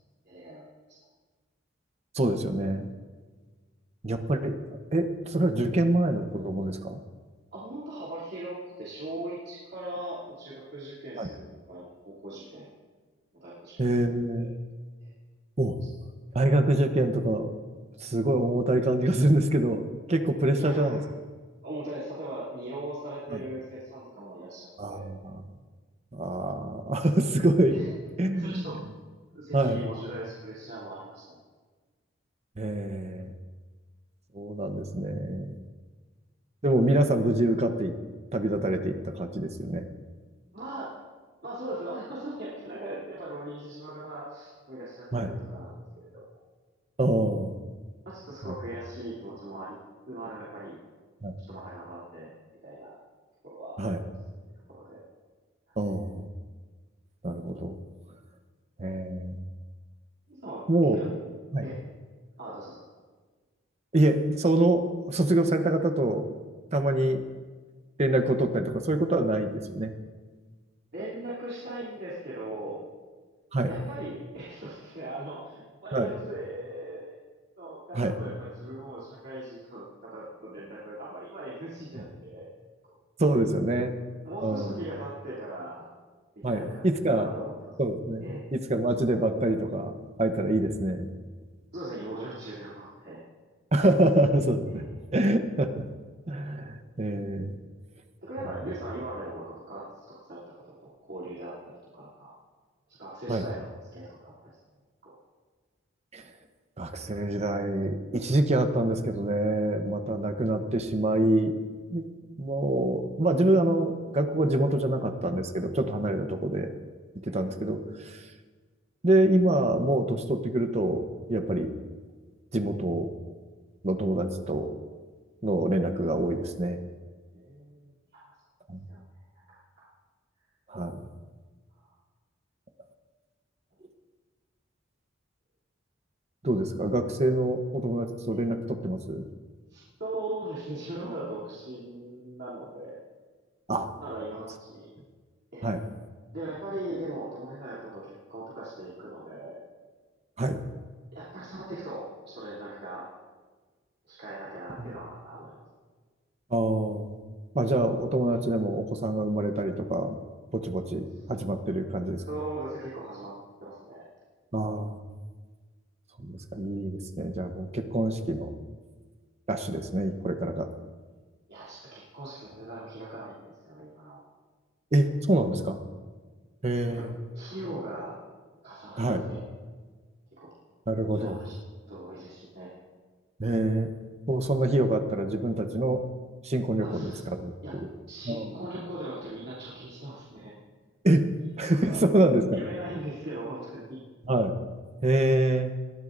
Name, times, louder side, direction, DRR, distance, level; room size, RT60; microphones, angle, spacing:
voice 1, 0.2-1.0 7.5-12.7 13.4-13.9 14.3-14.5 15.0-15.1 20.5-21.1 21.6-25.1 27.7-27.8 28.3-28.9 29.3-31.4 40.5-40.9 41.4-45.8 46.1-46.2 48.0-49.8 50.1-50.8 51.4-52.3 52.6-53.0 53.4-54.0 54.7-55.0 60.3-60.6 60.9-61.3 61.6-61.8 62.4-62.8 70.9-72.8 73.7-77.2 77.6-82.5 82.8-83.0 84.2-85.9 86.4-87.7 88.2-88.4 91.7-93.2 98.2-102.3 102.9-104.6 105.0-105.1 117.3-117.4 127.3-127.9 128.9-129.0 129.5-129.9 131.8-131.9 138.3-138.4 139.7-143.0 144.0-144.9 145.5-145.7 146.3-149.6 151.1-153.1 154.0-155.6 162.3-164.1 171.5-174.2 177.0-177.1 177.3-178.2 178.6-179.4 180.4-180.5 181.1-181.5 181.9-182.7 186.8-187.2 187.6-187.8 188.1-190.5 191.3-192.0 192.5-194.0, right 1 dB, 55° right, -9 dB, 3.0 m, -39 dB
voice 2, 2.1-2.9 4.0-7.0 11.2-11.3 13.8-14.5 15.6-15.8 16.3-17.5 18.0-19.8 20.1-21.0 23.3-23.4 24.8-25.1 26.1-27.8 28.2-28.6 29.5-29.8 32.6-33.3 34.3-35.6 36.6-37.9 38.3-39.9 45.1-45.3 47.0-47.5 48.4-48.5 51.2-51.4 53.8-54.0 55.8-56.3 57.2-57.8 58.8-59.4 60.7-61.0 61.5-61.6 63.9-66.2 66.7-67.2 68.0-69.9 73.5-73.7 75.9-76.1 77.9-78.2 81.9-82.0 83.2-84.0 84.4-84.8 86.4-87.3 87.8-89.9 90.2-91.1 93.7-94.8 95.1-95.9 96.3-97.6 103.3-103.4 106.1-106.2 106.8-111.5 111.9-112.0 112.4-116.7 117.2-118.2 119.0-121.0 121.3-121.7 122.5-123.1 123.8-124.7 125.4-126.8 128.7-128.8 130.7-131.1 136.4-139.2 143.7-143.9 145.6-145.8 150.4-150.6 154.8-154.9 156.5-157.2 157.5-160.2 160.5-162.2 164.5-164.9 166.2-168.5 169.5-170.7 174.9-175.8 176.6-177.1 179.0-179.2 180.9-181.4 183.4-183.9 184.3-186.1 186.4-187.5 187.8-187.9 188.3-188.5 191.0-191.3 191.6-192.6 194.2-194.5 195.0-195.8, right 1 dB, 35° right, 7 dB, 0.9 m, -26 dB
21.0 x 14.5 x 2.6 m, 1.4 s
head